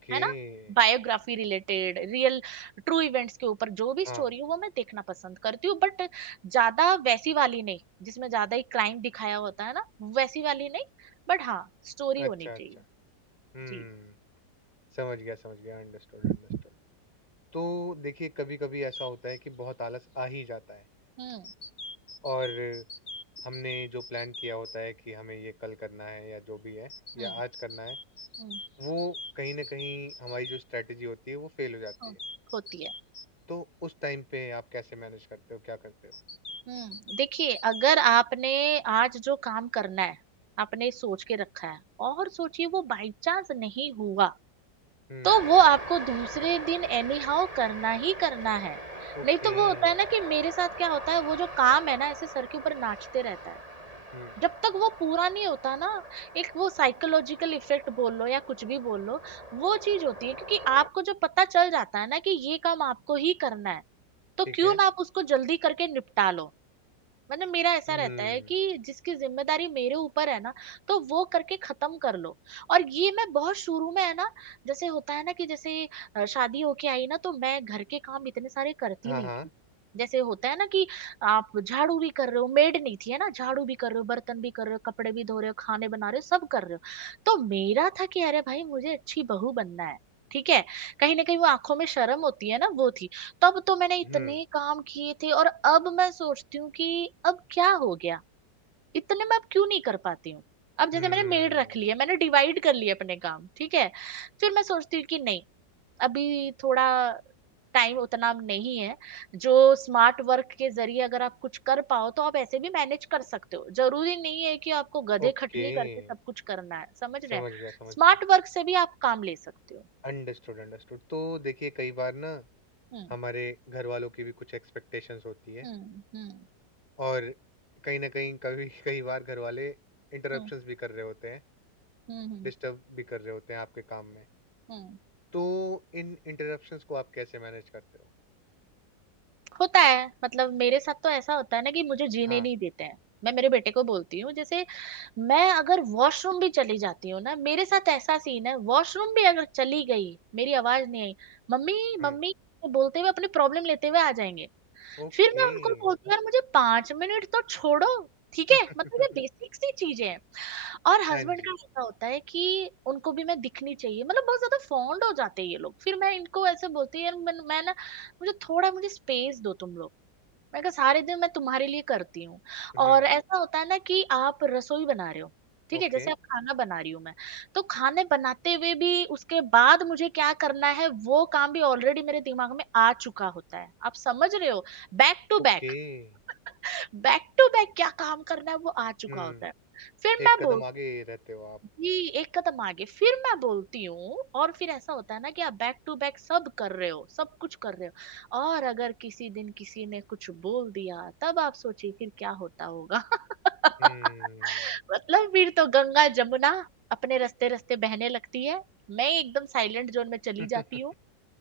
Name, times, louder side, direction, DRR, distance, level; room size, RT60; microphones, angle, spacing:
voice 1, 0.0-0.7 4.0-4.3 12.2-12.6 13.5-14.1 14.9-16.5 17.5-20.8 22.2-22.8 23.4-28.0 28.8-32.2 33.5-36.1 45.1-45.3 49.1-49.9 54.1-54.3 64.5-64.8 67.9-68.6 79.0-79.5 94.0-94.4 100.9-101.7 115.2-116.1 117.3-118.0 120.0-122.5 123.1-125.7 127.0-127.3 127.8-129.8 130.1-131.4 132.4-134.2 135.3-137.8 142.2-142.5 152.0-152.2 155.0-155.8 158.5-158.6 161.1-161.3 172.7-173.0 175.7-176.1 185.6-186.2 189.1-189.4 190.2-191.6 203.8-204.5 210.4-210.6, left 1 dB, 20° left, 7.8 m, -36 dB
voice 2, 0.8-10.9 11.3-12.7 13.7-13.9 16.2-16.6 21.2-21.5 27.2-27.3 28.4-28.6 32.5-32.9 36.7-40.2 40.6-44.3 45.2-53.6 54.4-63.8 64.4-66.5 67.3-79.3 79.9-90.0 90.3-98.2 98.9-100.4 100.8-105.4 106.0-107.2 107.7-113.3 113.5-115.9 116.5-117.4 118.0-119.4 119.7-119.8 122.9-123.1 125.6-126.4 130.3-130.5 132.1-132.5 134.7-135.0 139.6-143.0 143.2-152.3 152.6-154.5 154.8-158.1 158.3-159.3 159.6-169.9 170.5-175.3 175.7-185.6 186.6-190.6 191.8-206.7 207.0-208.6 208.9-210.9, right 9 dB, 85° right, 1.9 m, -26 dB
sound 1, 18.8-19.4 21.4-24.8 26.9-30.6 31.9-33.2 36.1-37.9, left 2 dB, 40° left, 6.7 m, -41 dB
sound 2, 45.2-60.9, right 1 dB, 20° right, 6.2 m, -41 dB
open air
omnidirectional pair, 1.9 m